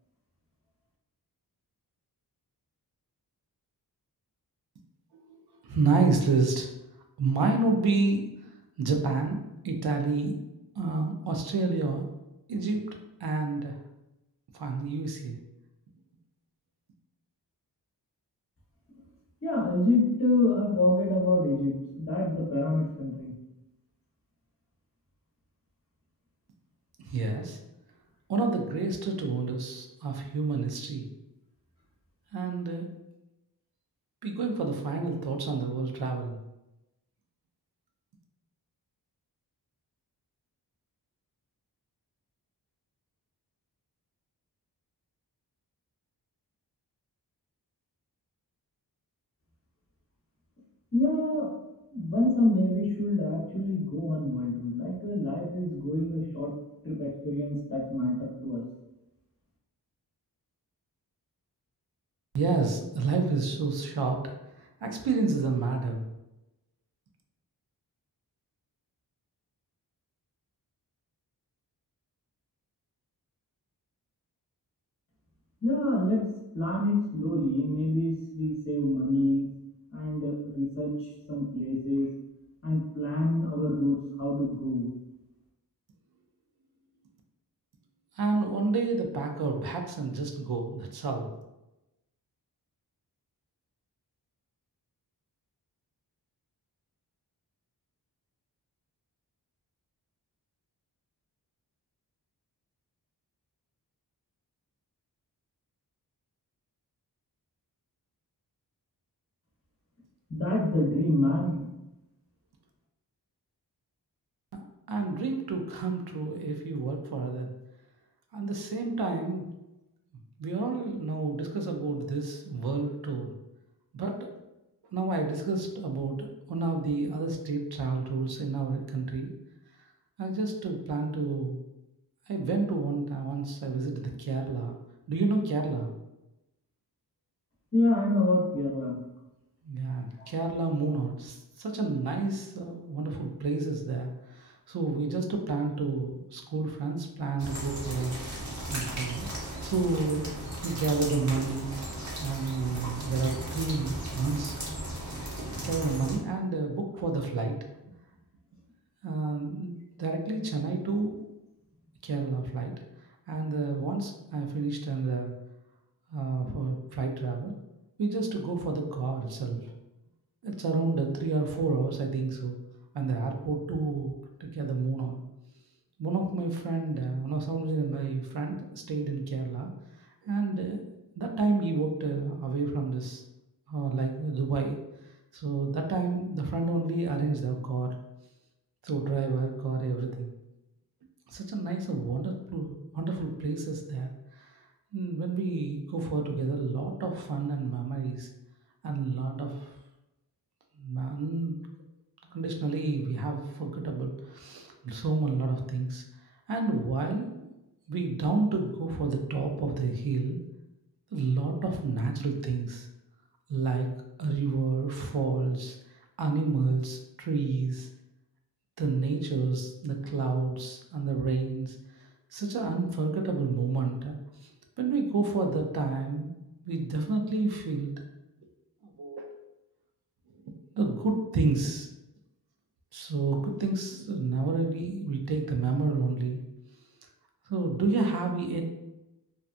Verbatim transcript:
Nice list. Mine would be Japan, Italy, um, Australia, Egypt, and finally U S A. Yeah, Egypt, uh, I forget about Egypt. That's the pyramids country. Yes, one of the greatest wonders of human history. And uh, we're going for the final thoughts on the world travel. Yeah, but some maybe should actually go on world tour. Like uh, life is going a short trip experience that matter to us. Yes, life is so short. Experience is a matter. Yeah, let's plan it slowly. Maybe s- we save money and uh, research some places and plan our routes how to go. And one day they pack our bags and just go. That's all. That's the dream, man. And dream to come true if you work for that. At the same time, we all now discuss about this world tour. But now I discussed about one of the other state travel rules in our country. I just uh, plan to. I went to one time once. I visited the Kerala. Do you know Kerala? Yeah, I know about Kerala. Yeah, Kerala, Munnar. Such a nice, uh, wonderful places there. So we just plan to school friends plan to go to that place. So we gather the money, and there are three months gather the money and uh, book for the flight. Um, directly Chennai to Kerala flight. And uh, once I finished and uh, uh, for flight travel, we just go for the car itself. It's around uh, three or four hours, I think so. And the airport to to get the Munnar. One of my friend, uh, one of some of my friend stayed in Kerala, and uh, that time he worked uh, away from this, uh, like Dubai. So that time the friend only arranged the car, so driver, car, everything. Such a nice, uh, wonderful, wonderful places there. Mm, when we go for together, lot of fun and memories, and lot of unconditionally we have forgettable so much lot of things. And while we down to go for the top of the hill, a lot of natural things like a river, falls, animals, trees, the natures, the clouds and the rains. Such an unforgettable moment. When we go for the time, we definitely feel about the good things. So good things never really we take the memory only. So do you have it?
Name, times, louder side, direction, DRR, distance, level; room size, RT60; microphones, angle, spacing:
voice 1, 5.6-6.7 7.2-8.3 8.8-10.4 10.8-12.1 12.5-12.8 13.2-13.7 14.5-15.4 27.0-27.6 28.3-31.1 32.3-32.9 34.2-36.4 62.3-66.0 88.2-91.3 114.5-117.5 118.3-119.4 120.4-123.3 123.9-124.3 124.9-129.3 130.2-131.6 132.3-134.8 135.1-135.9 139.6-148.1 148.7-150.3 150.6-151.7 152.2-154.6 155.6-157.6 159.0-161.3 162.0-162.7 163.3-165.3 166.1-167.6 168.0-169.7 170.4-172.6 172.9-175.2 176.0-179.7 180.2-180.9 181.2-183.2 183.7-184.8 185.3-187.9 188.8-190.3 191.3-194.6 194.9-198.3 198.8-199.8 200.8-201.7 202.3-206.0 206.5-207.5 207.9-210.4 211.1-212.9 213.5-213.9 214.2-215.8 216.2-217.9 218.8-224.5 224.8-226.3 226.6-227.9 228.8-229.3 230.7-231.9 232.9-236.4 237.5-238.6, right 4 dB, 65° right, 3 dB, 0.5 m, -30 dB
voice 2, 19.4-23.4 50.9-51.5 51.9-56.5 56.8-58.6 75.6-79.5 79.9-80.9 81.3-82.1 82.6-84.9 110.3-111.7 137.7-139.0, left 1 dB, 30° left, -3 dB, 0.8 m, -27 dB
sound 1, 147.4-156.2, right 1 dB, 45° right, 0.9 m, -36 dB
2.6 x 2.3 x 2.4 m, 0.93 s
wide cardioid pair, 85°, 41 cm